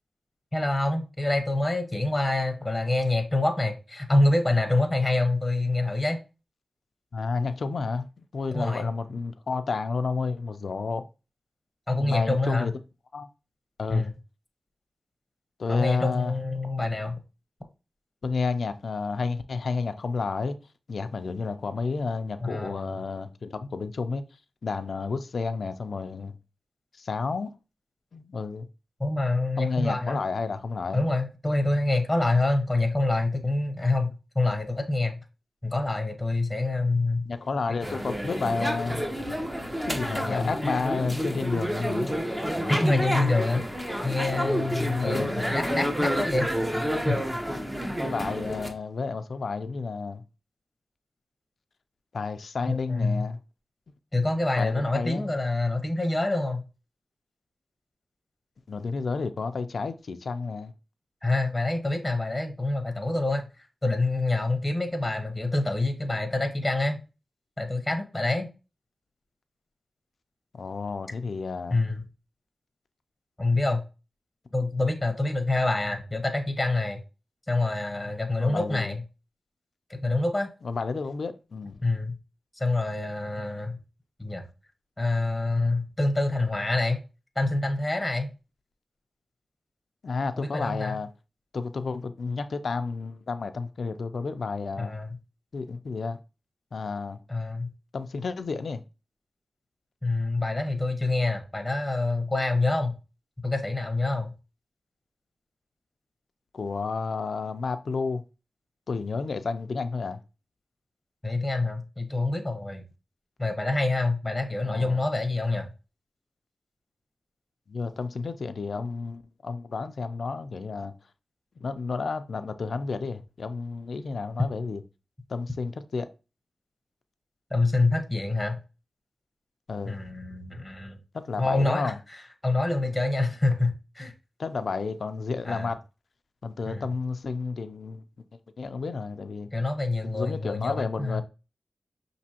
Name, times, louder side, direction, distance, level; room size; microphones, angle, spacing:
voice 1, 0.5-6.2 8.5-8.9 11.9-12.7 13.9-14.1 15.7-17.2 22.4-23.0 29.0-30.2 30.9-35.2 35.6-37.2 37.7-38.0 40.1-40.5 42.7-43.6 44.0-46.5 46.9-47.2 52.7-53.3 54.1-56.7 61.2-67.0 67.6-68.5 71.7-72.0 73.4-73.8 74.5-77.0 77.5-79.0 79.9-80.5 81.8-82.1 82.6-83.8 84.2-84.4 85.0-87.0 87.4-88.3 90.4-91.0 94.8-95.2 97.3-97.7 100.0-102.9 103.4-104.3 111.2-112.8 113.4-115.7 127.5-128.6 129.8-131.0 131.4-134.1 135.5-135.7 136.7-136.8 139.5-141.2, left 2 dB, 15° left, 0.9 m, -26 dB
voice 2, 7.1-11.0 12.0-12.7 13.1-13.3 13.8-14.1 15.6-16.3 18.2-20.6 20.9-24.2 24.6-26.4 27.0-27.5 28.1-28.7 29.6-31.0 37.3-39.0 39.9-42.1 45.0-45.4 48.0-50.2 52.1-53.4 54.6-55.3 58.7-60.7 70.5-71.8 78.4-78.9 80.6-81.8 90.0-91.1 91.5-94.9 95.5-96.2 96.7-97.2 97.9-98.8 106.5-108.2 108.9-110.2 114.6-115.0 117.7-120.9 121.6-124.8 125.3-126.1 129.7-130.0 131.1-132.0 134.4-135.8 136.4-138.0 138.6-139.5 140.0-141.2, left 4 dB, 70° left, 0.4 m, -31 dB
sound 1, 37.8-48.7, equal, 10° right, 0.8 m, -29 dB
6.0 x 2.7 x 2.8 m
cardioid pair, 65°, 0 cm